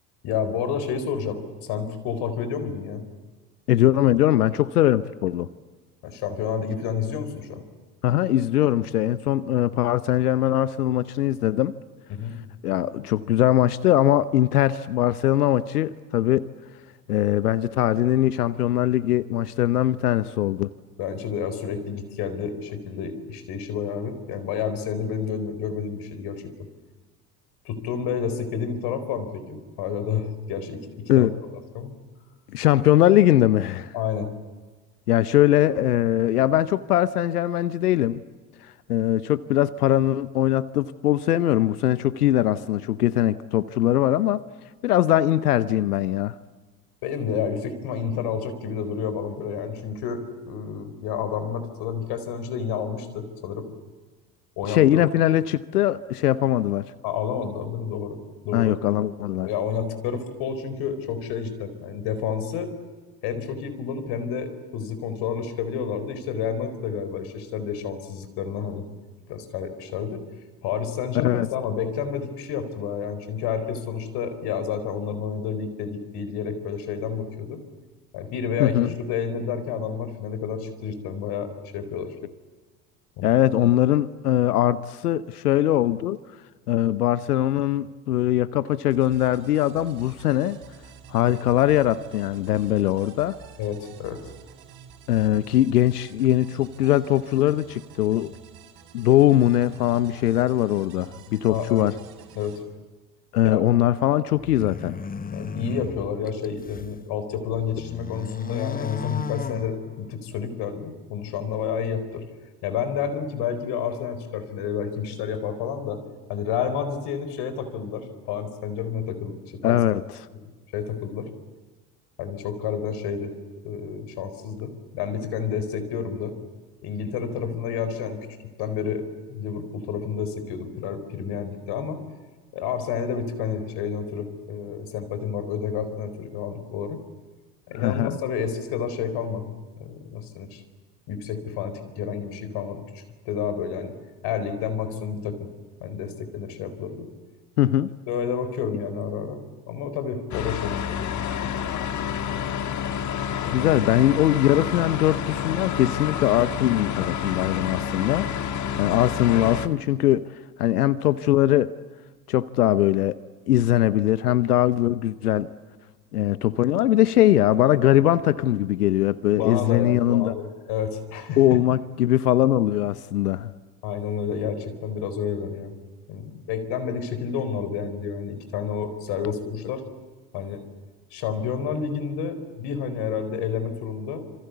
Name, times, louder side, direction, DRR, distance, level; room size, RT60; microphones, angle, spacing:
voice 1, 0.2-3.0 6.0-7.6 12.1-12.3 21.0-26.4 27.6-31.3 31.7-31.9 33.9-34.3 47.0-53.7 54.6-55.0 57.0-58.2 58.4-58.7 59.4-62.7 63.2-68.8 69.3-70.2 70.6-77.6 78.1-82.2 83.2-83.3 93.6-94.3 101.5-101.8 102.3-102.5 103.4-103.6 105.3-112.2 112.6-116.0 116.3-119.8 120.4-120.5 120.7-121.3 122.2-123.3 123.6-126.3 126.8-128.2 128.6-132.0 132.5-137.0 137.7-140.6 141.1-143.9 144.2-145.5 145.8-147.1 148.1-149.4 149.7-150.8 153.4-153.8 169.4-171.6 173.8-175.7 176.1-179.8 180.3-180.6 181.1-184.2, left 7 dB, 55° left, 10 dB, 4.5 m, -30 dB
voice 2, 3.7-5.5 8.0-11.7 12.6-16.5 17.1-20.7 31.1-31.3 32.5-33.9 35.1-38.2 38.9-44.4 44.8-46.3 54.7-56.8 58.5-59.5 71.1-71.5 78.6-78.9 83.2-86.2 86.7-90.6 91.1-93.4 95.1-98.3 98.9-101.9 103.3-105.0 119.6-120.0 137.8-138.2 147.6-147.9 153.5-158.3 158.8-160.2 160.6-161.7 162.3-163.2 163.5-165.5 166.1-170.3 171.4-173.5, left 13 dB, 75° left, 16 dB, 0.9 m, -21 dB
sound 1, 88.9-102.6, right 9 dB, 50° right, 6.4 m, -48 dB
sound 2, 104.3-107.0 107.4-110.3, left 6 dB, 20° left, 1.0 m, -35 dB
sound 3, 150.3-159.7, left 8 dB, 40° left, 1.7 m, -29 dB
27.0 x 26.5 x 8.3 m, 1.3 s
figure-of-eight pair, 70°, 46 cm